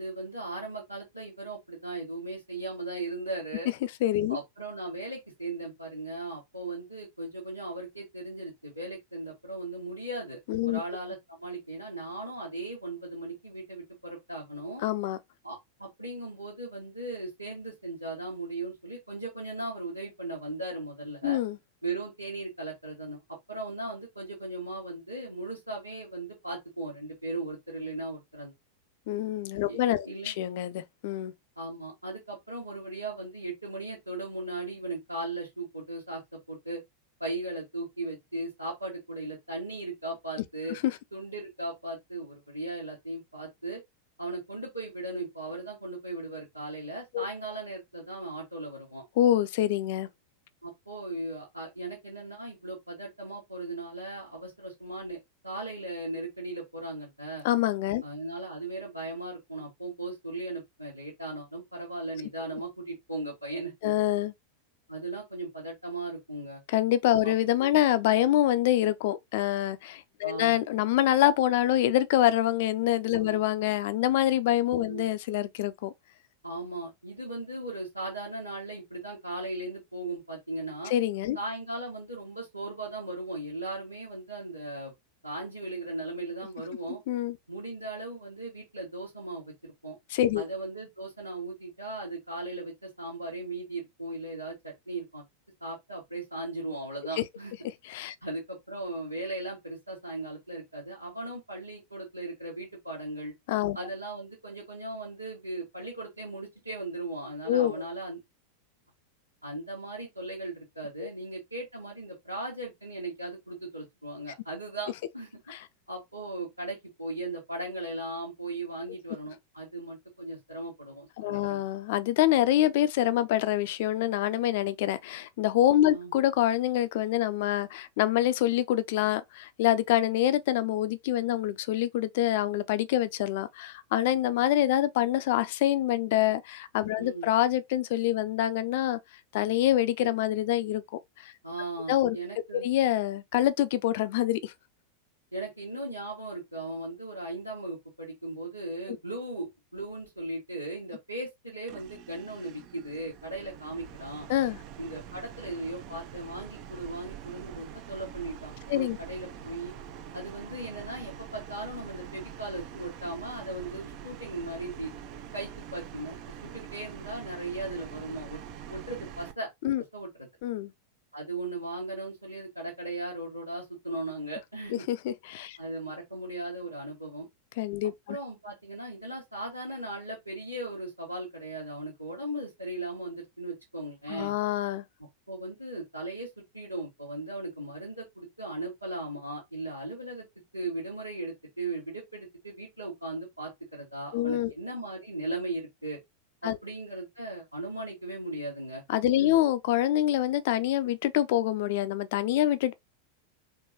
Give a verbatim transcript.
இது வந்து ஆரம்ப காலத்துல இவரும் அப்படிதான் எதுவுமே செய்யாம தான் இருந்தாரு. சரி. அப்புறம் நான் வேலைக்கு சேர்ந்தேன் பாருங்க. அப்போ வந்து கொஞ்சம் கொஞ்சம் அவருக்கே தெரிஞ்சிருச்சு. வேலைக்கு சேர்ந்த அப்புறம் வந்து முடியாது. ஒரு ம். ஆளால சமாளிக்க. ஏன்னா நானும் அதே ஒன்பது மணிக்கு வீட்ட விட்டு புறப்பட்டாகணும். ஆமா. அ அப்படிங்கும்போது வந்து சேர்ந்து செஞ்சா தான் முடியும்னு சொல்லி கொஞ்சம் கொஞ்சம் தான் அவர் உதவி பண்ண வந்தாரு முதல்ல. ம். வெறும் தேநீர் கலக்கிறது தான். அப்புறம் தான் வந்து கொஞ்சம் கொஞ்சமா வந்து முழுசாவே வந்து பார்த்துக்குவோம் ரெண்டு பேரும். ஒருத்தர் இல்லைன்னா ஒருத்தர் அந்த ம். ரொம்ப இ நல்ல இல்ல விஷயங்க அது. ம். ஆமா. அதுக்கப்புறம் ஒரு வழியா வந்து எட்டு மணிய தொடும் முன்னாடி இவனுக்கு கால்ல ஷூ போட்டு, சாக்ஸ போட்டு, பைகள தூக்கி வச்சு, சாப்பாட்டு கூடையில தண்ணி இருக்கா பார்த்து, துண்டு இருக்கா பார்த்து, ஒரு வழியா எல்லாத்தையும் பார்த்து, அவன கொண்டு போய் விடணும். இப்போ அவரு தான் கொண்டு போய் விடுவாரு காலையில. சாயங்கால நேரத்தில தான் அவன் ஆட்டோல வருவான். ஓ! சரிங்க. அப்போ அ எனக்கு என்னன்னா, இவ்ளோ பதட்டமா போறதுனால, அவசர அவசரமா நெ சாலையில நெருக்கடியில போறாங்கல்ல. ஆமாங்க. அதனால அது வேற பயமா இருக்கும். நான் போம்போது சொல்லி அனுப்புவேன். லேட் ஆனாலும் பரவால்ல, நிதானமா கூட்டிட்டு போங்க பையன. ஆ. அதெல்லாம் கொஞ்சம் பதட்டமா இருக்குங்க. கண்டிப்பா. ஒரு விதமான அப்புறம் பயமும் வந்து இருக்கும். அ ஆ, ஏன்னா நம்ம நல்லா போனாலும் எதிர்க்க வர்றவங்க என்ன இதுல ஆ, வருவாங்க? அந்த மாதிரி பயமும் வந்து ம். சிலருக்கு இருக்கும். ஆமா. இது வந்து ஒரு சாதாரண நாள்ல இப்படிதான் காலையிலேருந்து போகும் பார்த்தீங்கன்னா, சரிங்க. சாயங்காலம் வந்து ரொம்ப சோர்வா தான் வருவோம். எல்லாருமே வந்து அந்த காய்ஞ்சு விழுகிற நிலைமையில தான் வருவோம். ம். முடிந்த அளவு வந்து வீட்ல தோசை மாவு வச்சிருப்போம். சரி. அத வந்து தோசை நான் ஊத்திட்டா, அது காலையில வச்ச சாம்பாரே மீதி இருக்கும். இல்ல ஏதாவது சட்னி இருக்கும். அத வச்சு சாப்பிட்டு அப்படியே சாஞ்சிருவோம் அவ்வளோதான். அதுக்கப்புறம் வேலையெல்லாம் பெருசா சாயங்காலத்துல இருக்காது. அவனும் பள்ளிக்கூடத்துல இருக்கிற வீட்டு பாடங்கள், ஆ. அதெல்லாம் வந்து கொஞ்சம் கொஞ்சம் வந்து வி பள்ளிக்கூடத்தையே முடிச்சுட்டே வந்துருவான். அதனால ஓ! அவனால அந் அந்த மாரி தொல்லைகள் இருக்காது. நீங்க கேட்ட மாரி இந்த ப்ராஜெக்ட்ன்னு என்னைக்காவது குடுத்து தொலைச்சுருவாங்க. அதுதான். அப்போ கடைக்கு போயி அந்த படங்கள் எல்லாம் போய் வாங்கிட்டு வரணும். அது மட்டும் கொஞ்சம் சிரமப்படுவோம் ஆ சில நேரம். அதுதான் நெறைய பேர் சிரமப்படுற விஷயம்னு நானுமே நெனைக்கிறேன். இந்த ஹோம் ஆ, ஒர்க் கூட குழந்தைங்களுக்கு வந்து நம்ம நம்மளே சொல்லிக் குடுக்கலாம். இல்ல அதுக்கான நேரத்த நம்ம ஒதுக்கி வந்து அவங்களுக்கு சொல்லிக் குடுத்து அவங்கள படிக்க வச்சிரலாம். ஆனா இந்த மாதிரி ஏதாவது பண்ண சொ அசைன்மென்ட்டு அப்புறம் வந்து ம். ப்ராஜெக்ட்ன்னு சொல்லி வந்தாங்கன்னா, தலையே வெடிக்கிற மாதிரி தான் இருக்கும். ஆ அதுதான் ஒரு எனக்கு மிகப்பெரிய கல்ல தூக்கி போடுற மாதிரி. எனக்கு இன்னும் ஞாபகம் இருக்கு. அவன் வந்து ஒரு ஐந்தாம் வகுப்பு படிக்கும்போது, க்ளூ க்ளூன்னு சொல்லிட்டு இந்த பேஸ்ட்டுலே வந்து கன் ஒண்ணு விக்கிது. கடையில காமிக்கிறான். ஆ இந்த படத்துல எதுலயோ பார்த்தேன். வாங்கி குடு, வாங்கி குடுன்னு ரொம்ப தொல்ல பண்ணிட்டான். அப்புறம் சரிங்க. கடையில போயி, அது வந்து என்னன்னா, எப்ப பார்த்தாலும் நம்ம இந்த ஃபெவிகால் வச்சு ஒட்டாம, அத வந்து ஷூட்டிங் மாரி இப்டி கை துப்பாக்கி மாரி சுட்டுக்கிட்டே இருந்தா நெறைய அதுல வருமாம். ஒட் ஒட்டுறது பச, ம், பச ஒட்டுறது. ம். அது ஒண்ணு வாங்கணும்னு சொல்லி அது கடை கடையா, ரோடு ரோடா சுத்துனோம் நாங்க. அது மறக்க முடியாத ஒரு அனுபவம். கண்டிப்பா. அப்புறம் பார்த்தீங்கன்னா, இதெல்லாம் சாதாரண நாள்ல பெரிய ஒரு சவால் கிடையாது. அவனுக்கு உடம்பு சரியில்லாம வந்துருச்சுன்னு வச்சுக்கோங்களேன், ஆ. அப்போ வந்து தலையே சுற்றிடும். இப்போ வந்து அவனுக்கு மருந்த குடுத்து அனுப்பலாமா? இல்ல அலுவலகத்துக்கு விடுமுறை எடுத்துட்டு, விடுப்பு எடுத்துட்டு வீட்ல உட்காந்து பார்த்துக்கிறதா? அவனுக்கு ம். என்ன மாரி நிலைமை இருக்கு? அப்படிங்கிறத அனுமானிக்கவே முடியாதுங்க. அதுலயும் குழந்தைங்கள வந்து தனியா விட்டுட்டும் போக முடியாது. நம்ம தனியா விட்டுட்டு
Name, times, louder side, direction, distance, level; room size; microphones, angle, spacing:
voice 1, 0.0-3.7 4.3-10.4 10.6-14.8 15.4-21.4 21.8-23.2 23.5-28.5 29.7-30.3 31.6-36.8 37.2-40.7 41.1-43.8 44.2-49.0 50.6-57.4 58.0-63.9 64.9-66.6 67.2-67.3 70.2-70.5 73.2-73.4 74.8-75.1 76.4-80.9 81.3-84.9 85.2-87.0 87.5-89.9 90.3-95.2 95.6-97.5 98.2-103.3 103.7-108.2 109.4-115.5 115.9-121.6 125.9-126.1 137.0-137.3 141.4-142.7 145.3-154.3 154.8-159.7 160.1-164.9 165.3-168.4 168.7-169.5 169.9-170.1 171.1-174.8 175.6-177.3 178.1-184.3 185.3-190.3 190.5-196.0 196.4-198.8 199.2-199.4, right 2 dB, 90° right, 1.7 m, -37 dB
voice 2, 4.0-4.4 10.5-10.8 14.8-15.2 21.2-21.6 29.1-31.3 40.7-40.9 47.1-47.2 49.2-50.1 57.4-58.0 63.8-64.3 66.7-75.9 80.9-81.4 87.1-87.4 90.1-90.4 97.9-98.1 103.5-103.8 107.5-107.8 111.0-111.1 115.5-115.6 121.2-139.0 139.3-140.8 141.2-141.3 141.9-142.2 142.6-144.5 154.3-154.6 158.7-159.0 169.6-169.8 170.4-170.7 174.7-175.6 177.6-178.2 184.1-184.8 194.1-194.5 196.4-196.6 198.9-202.7, left 13 dB, 50° left, 0.5 m, -26 dB
sound 1, 151.7-169.3, right 9 dB, 40° right, 0.6 m, -45 dB
4.5 x 2.9 x 2.9 m
figure-of-eight pair, 90°, 0 cm